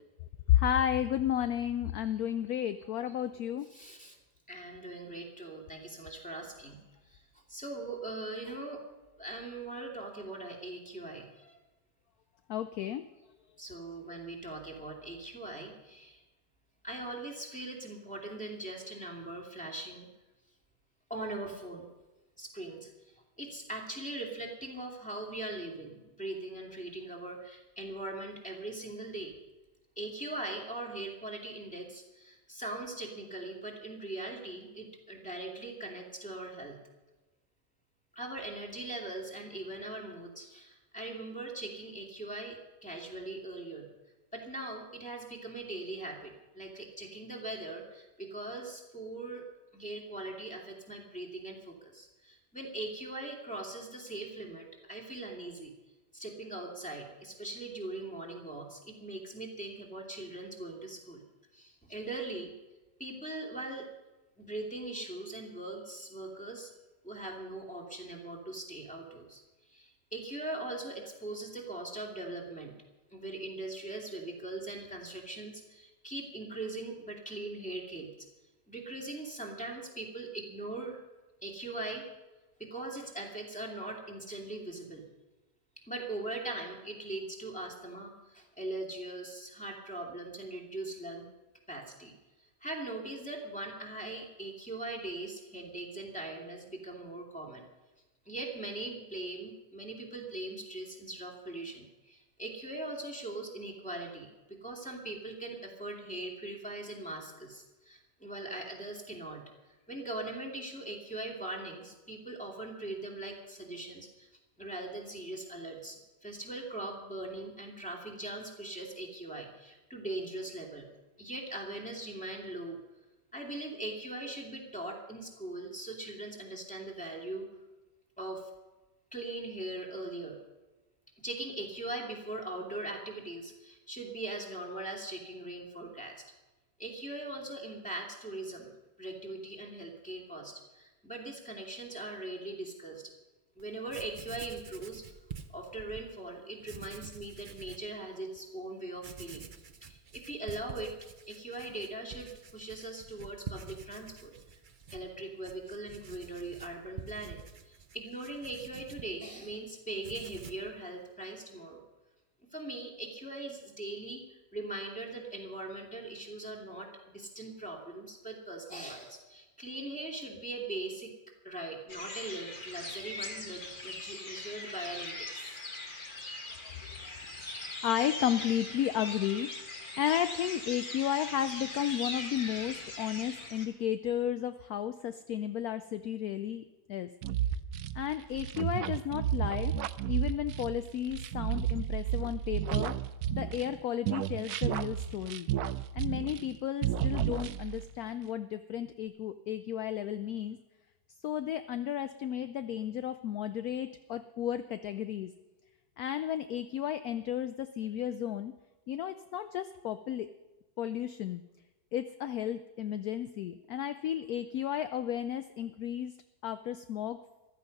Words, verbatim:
Hi, good morning. I'm doing great. What about you? I'm doing great too. Thank you so much for asking. So, uh, you know, I want to talk about A Q I. Okay. So, when we talk about A Q I, I I always feel it's important than just a number flashing on our phone screens. It's actually reflecting of how we are living, breathing, and treating our environment every single day. A Q I or air quality index sounds technically, but in reality, it directly connects to our health, our energy levels, and even our moods. I remember checking A Q I casually earlier, but now it has become a daily habit, like che- checking the weather because poor air quality affects my breathing and focus. When A Q I crosses the safe limit, I feel uneasy. Stepping outside, especially during morning walks, it makes me think about children's going to school, elderly people, while breathing issues, and works workers who have no option about to stay outdoors. A Q I also exposes the cost of development, where industrials, vehicles, and constructions keep increasing but clean air keeps decreasing. Sometimes people ignore A Q I because its effects are not instantly visible. But over time, it leads to asthma, allergies, heart problems, and reduced lung capacity. Have noticed that one high A Q I days, headaches and tiredness become more common. Yet many blame many people blame stress instead of pollution. A Q I also shows inequality because some people can afford hair purifiers and masks, while I- others cannot. When government issue A Q I warnings, people often treat them like suggestions rather than serious alerts. Festival crop burning and traffic jams pushes A Q I to dangerous level. Yet awareness remained low. I believe A Q I should be taught in schools so children understand the value of clean air earlier. Checking A Q I before outdoor activities should be as normal as checking rain forecast. A Q I also impacts tourism, productivity, and healthcare costs, but these connections are rarely discussed. Whenever A Q I improves after rainfall, it reminds me that nature has its own way of feeling. If we allow it, A Q I data should pushes us towards public transport, electric vehicle, and greenery urban planning. Ignoring A Q I today means paying a heavier health price tomorrow. For me, A Q I is daily reminder that environmental issues are not distant problems but personal ones. Clean air should be a basic right, not a lu- luxury one me- measu- measured by an index. I completely agree. And I think A Q I has become one of the most honest indicators of how sustainable our city really is. And A Q I does not lie. Even when policies sound impressive on paper, the air quality tells the real story. And many people still don't understand what different A Q, A Q I level means, so they underestimate the danger of moderate or poor categories. And when A Q I enters the severe zone, you know, it's not just popul- pollution, it's a health emergency. And I feel A Q I awareness increased after smog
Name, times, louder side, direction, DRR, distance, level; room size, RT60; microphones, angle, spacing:
voice 1, 0.5-3.7 12.5-13.1 177.5-179.5 179.9-186.6 186.9-187.1 188.0-189.8 190.1-192.9 193.3-195.5 195.9-200.6 201.2-205.3 206.0-208.5 208.9-210.3 210.8-211.4 211.9-216.1 216.4-217.2, left 10 dB, 70° left, 11 dB, 1.0 m, -33 dB
voice 2, 3.7-4.2 4.5-8.9 9.2-11.6 13.6-16.2 16.8-20.1 21.1-21.8 22.4-29.3 30.0-36.8 38.1-43.9 44.3-49.5 49.7-55.7 56.1-61.2 61.5-62.5 63.0-63.8 64.4-66.7 67.0-69.4 69.7-72.8 73.1-78.1 78.7-81.0 81.4-82.0 82.6-85.1 85.9-91.3 91.7-92.1 92.6-97.6 98.3-109.4 109.9-114.3 114.6-120.9 121.2-122.8 123.3-127.5 128.2-128.5 129.1-130.4 131.2-136.2 136.8-138.7 139.0-143.1 143.6-145.0 145.5-149.4 149.8-150.9 151.3-154.6 154.9-161.8 162.5-164.2 164.5-171.1 171.4-175.6, right 2 dB, 5° left, 0 dB, 2.6 m, -41 dB
Writing, 143.6-143.7 143.9-146.1 146.6-147.9 148.4-148.5 149.0-159.6 159.9-160.7, right 6 dB, 45° right, 0.6 m, -48 dB
sound 1, 171.9-183.7, left 2 dB, 30° left, 1.6 m, -41 dB
sound 2, 187.2-193.8 194.1-196.6 196.8-197.9, right 10 dB, 70° right, 1.0 m, -32 dB
15.0 x 12.5 x 5.4 m, 1.1 s
omnidirectional pair, 1.8 m